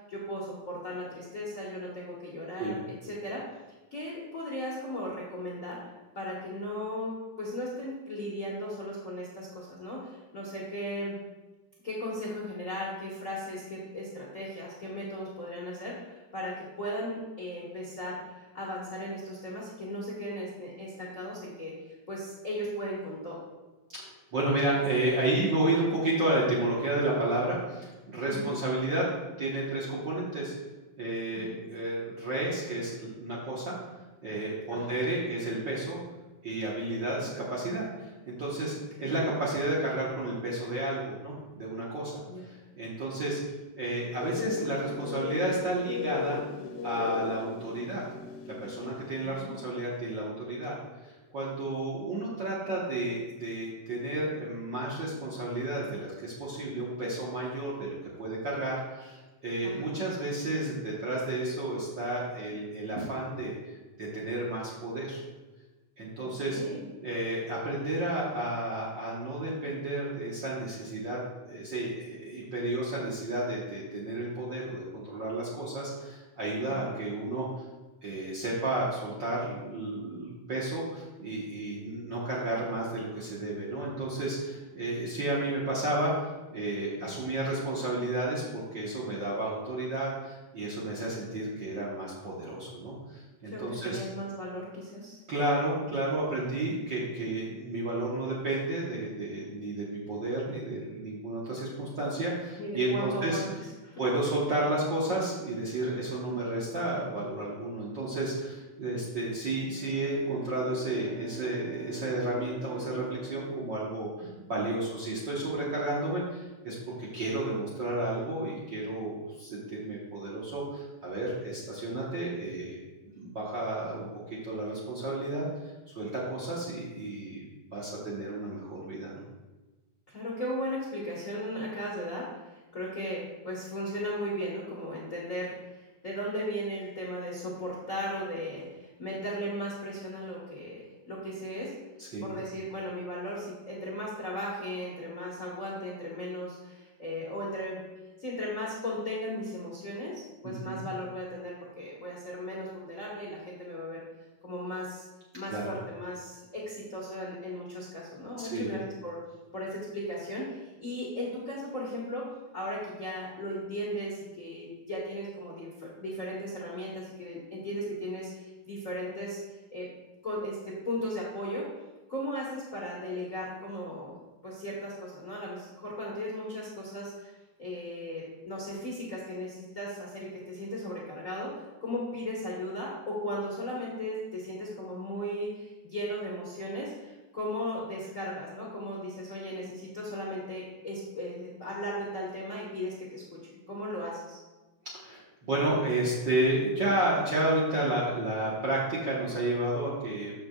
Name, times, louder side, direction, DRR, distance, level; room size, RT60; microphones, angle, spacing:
voice 1, 0.1-3.4 3.9-5.8 6.1-11.1 11.8-23.4 28.3-28.5 31.3-31.6 34.7-35.0 37.2-37.3 39.0-39.3 42.3-42.4 49.4-49.5 59.6-59.9 66.5-66.9 76.7-76.9 87.0-87.2 93.4-95.2 102.6-103.5 103.8-104.0 114.2-114.4 123.2-123.3 130.1-141.7 142.2-147.8 148.2-154.0 154.4-155.1 155.3-159.2 159.5-162.3 162.5-169.9 170.2-171.7 172.1-174.1 174.4-177.3 177.6-193.4 193.7-194.4, equal, 40° left, -5 dB, 1.2 m, -36 dB
voice 2, 23.9-29.0 29.4-30.5 31.0-33.8 34.2-36.0 36.4-42.1 42.5-43.4 43.8-46.4 46.8-48.0 48.6-50.8 51.0-63.5 64.0-65.2 66.0-66.6 67.0-71.2 71.4-77.5 78.0-94.0 95.3-103.4 104.0-122.8 123.1-125.4 125.9-129.2 142.0-142.3 150.4-150.8 155.5-155.7 158.4-158.7 194.9-200.3, right 1 dB, 50° right, -6 dB, 1.4 m, -32 dB
sound 1, 44.2-49.2, left 5 dB, 85° left, 2.1 m, -35 dB
Bowed string instrument, 109.7-114.9, right 7 dB, 75° right, 1.1 m, -45 dB
13.5 x 6.0 x 2.4 m, 1.2 s
omnidirectional pair, 3.5 m